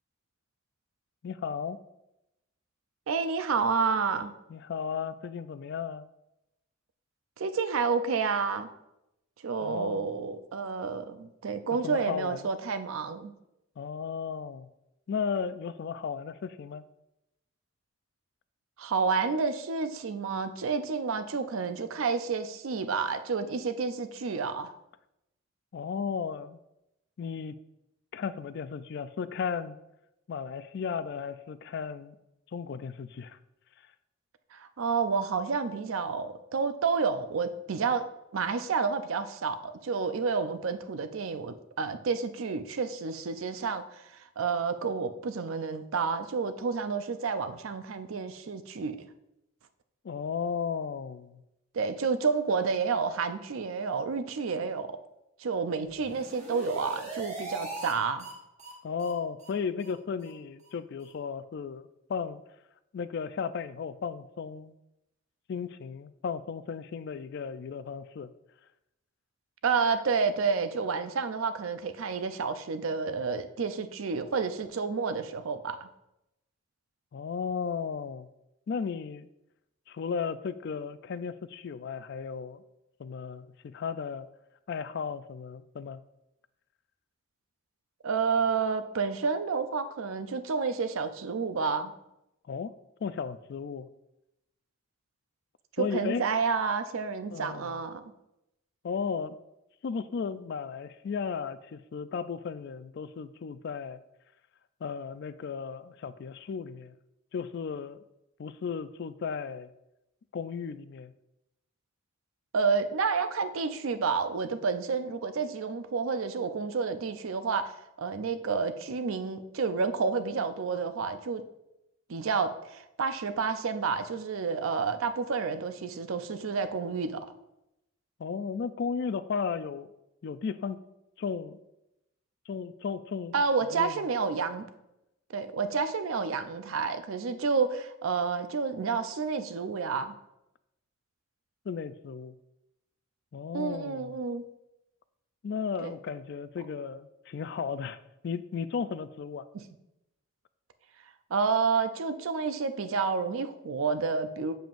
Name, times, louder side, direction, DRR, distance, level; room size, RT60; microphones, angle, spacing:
voice 1, 1.2-1.8 4.5-6.1 9.6-10.1 11.8-12.4 13.8-14.7 15.1-16.8 25.7-26.6 27.2-27.6 28.1-29.8 30.3-32.2 32.5-33.4 50.0-51.4 58.8-62.4 62.9-64.7 65.5-68.3 77.1-78.3 78.7-79.3 79.9-82.6 83.0-84.3 84.7-86.0 92.5-92.7 93.0-93.9 95.8-96.2 97.3-97.7 98.8-99.4 99.8-104.0 104.8-107.0 107.3-108.0 108.4-109.7 110.3-111.1 128.2-129.9 130.2-130.8 131.2-131.6 132.5-133.4 133.7-134.0 141.7-142.4 143.3-144.1 145.4-148.0 148.2-149.4, left 6 dB, 55° left, 14 dB, 0.3 m, -35 dB
voice 2, 3.1-4.3 7.4-8.7 9.4-13.3 18.8-24.7 34.5-44.0 44.4-49.1 51.7-55.0 55.4-58.3 69.6-75.9 88.0-91.9 95.8-98.1 112.5-121.4 122.1-127.3 133.3-134.6 135.3-140.1 143.5-144.4 145.8-145.9 149.5-149.6 151.3-154.5, right 5 dB, 80° right, 10 dB, 0.5 m, -30 dB
sound 1, 55.9-57.9 58.2-58.3 58.6-58.7 59.0-59.1 59.4-59.5 59.8-59.9 60.2-60.3 60.6-60.7 61.0-61.1, right 2 dB, 30° right, 1.4 m, -41 dB
7.7 x 7.0 x 2.5 m, 0.88 s
head